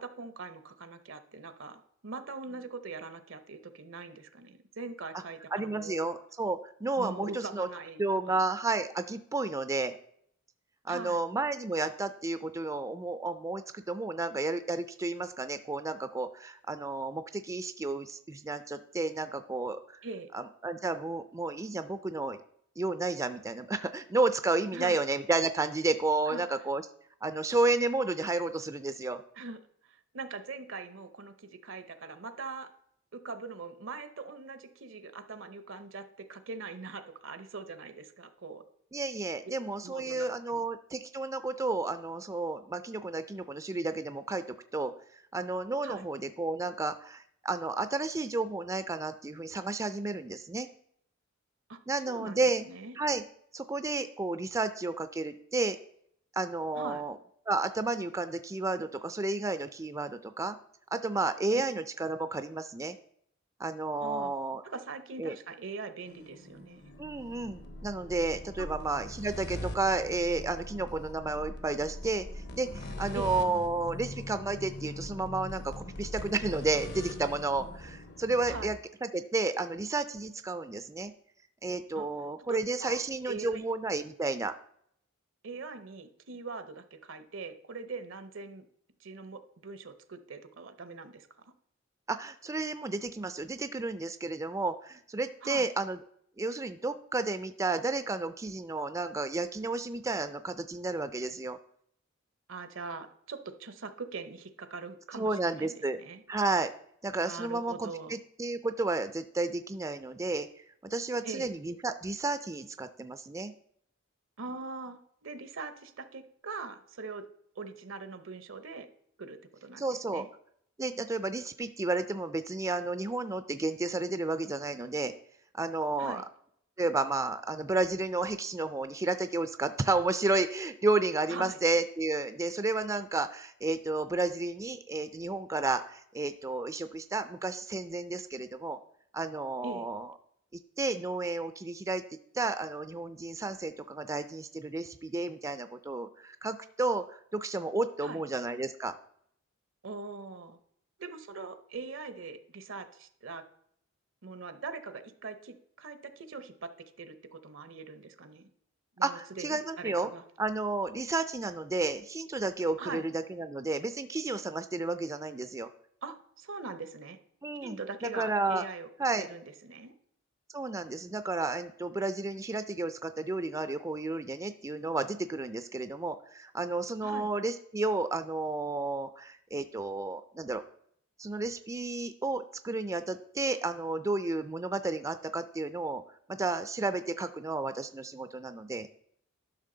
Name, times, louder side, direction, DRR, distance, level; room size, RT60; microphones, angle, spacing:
voice 1, 0.0-6.1 7.0-8.4 10.9-11.2 20.0-20.3 24.7-25.0 26.3-26.4 29.3-29.6 30.1-32.7 33.1-38.6 39.8-40.6 45.8-46.1 51.7-51.8 52.1-53.0 56.7-57.0 64.0-64.3 64.6-66.8 68.6-68.7 73.1-73.3 78.5-78.7 81.9-82.1 82.5-83.6 85.4-88.7 89.0-91.3 95.4-95.7 102.5-105.7 106.0-106.2 107.2-108.2 111.2-111.5 114.4-117.2 117.6-118.9 119.2-120.3 126.0-126.2 131.3-131.6 139.6-139.9 148.0-148.2 149.8-150.6 151.0-153.5 154.2-158.5 159.0-160.2 162.8-163.0 166.0-167.2 167.6-169.9 177.0-177.3, right 4 dB, 75° right, 11 dB, 0.8 m, -42 dB
voice 2, 5.5-7.7 8.0-10.0 10.8-20.0 20.3-22.4 22.8-26.8 27.2-29.2 38.9-44.4 44.7-44.9 45.3-50.7 51.9-52.6 53.0-53.2 53.5-55.8 56.4-57.1 57.5-60.6 60.9-63.0 63.6-64.6 65.2-65.4 67.0-72.3 72.5-78.8 79.0-81.1 81.6-84.6 92.1-96.0 96.4-101.6 105.1-106.0 106.3-106.7 107.0-113.5 119.8-120.3 120.8-125.1 125.5-126.2 126.8-138.8 139.1-140.1 140.8-142.0 142.3-148.9 159.0-160.1 160.4-165.7 167.4-168.7 169.0-169.3 170.5-180.6 181.2-186.0 186.3-188.9, right 2 dB, 15° right, 10 dB, 0.4 m, -32 dB
sound 1, 66.0-78.7, left 1 dB, 55° left, 0.9 m, -42 dB
12.0 x 6.1 x 3.8 m, 0.67 s
head